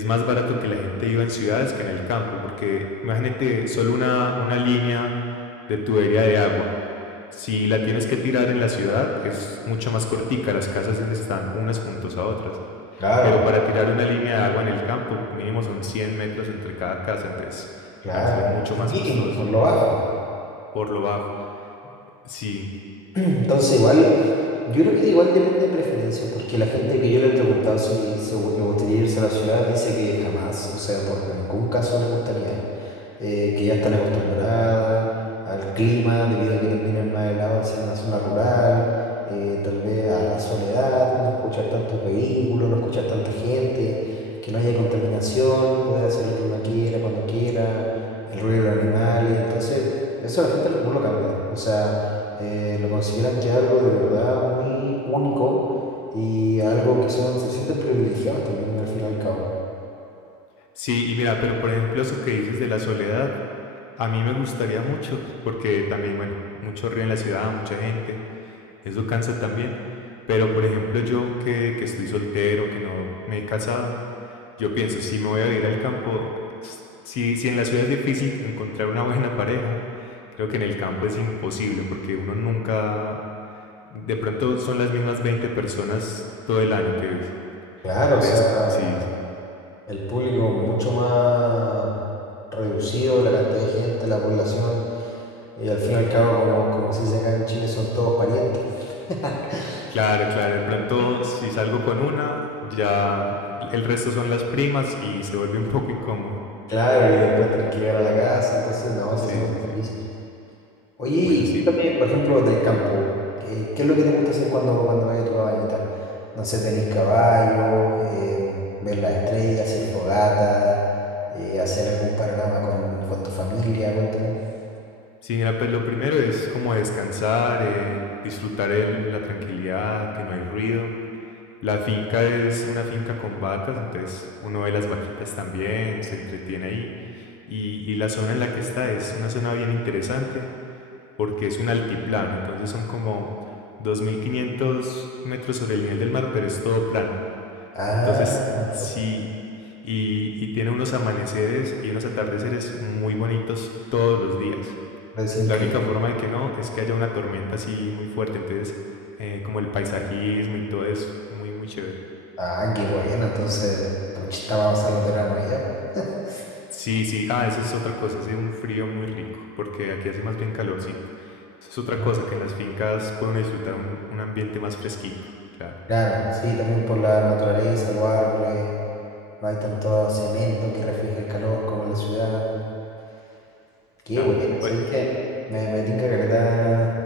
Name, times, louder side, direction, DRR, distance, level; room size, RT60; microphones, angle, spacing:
voice 1, 0.0-5.1 5.7-6.7 7.3-12.6 12.9-17.7 18.1-19.3 20.7-21.5 22.2-22.7 60.8-63.3 64.0-65.2 65.4-66.3 66.6-68.2 68.8-69.7 70.3-73.9 74.6-76.3 76.6-76.8 77.0-79.8 80.0-83.2 83.9-87.3 88.2-88.4 88.8-89.2 99.9-106.4 109.3-109.6 111.3-111.6 125.2-130.9 131.6-136.9 137.2-140.5 141.2-143.3 143.8-147.2 148.0-148.4 148.7-149.3 149.8-154.7 155.5-158.7 159.2-161.9 166.7-170.9 171.6-175.1 175.6-175.7 184.2-184.3 184.6-184.7, left 4 dB, 45° left, 4 dB, 0.9 m, -25 dB
voice 2, 13.0-13.3 18.0-20.0 23.1-24.4 24.7-35.1 35.4-38.9 39.3-47.9 48.3-49.9 50.2-55.6 56.1-59.4 87.8-88.7 89.9-91.9 92.5-95.1 95.6-99.9 106.7-109.5 109.7-110.0 111.0-113.1 113.4-115.8 116.3-118.5 118.8-120.8 121.3-124.3 147.7-148.9 155.1-155.7 162.4-163.8 164.1-166.4 171.9-172.1 175.9-178.7 179.4-182.5 184.1-185.1 185.5-186.9, equal, 25° left, -2 dB, 1.4 m, -21 dB
8.4 x 8.3 x 4.9 m, 2.8 s
cardioid pair, 180°, 13 cm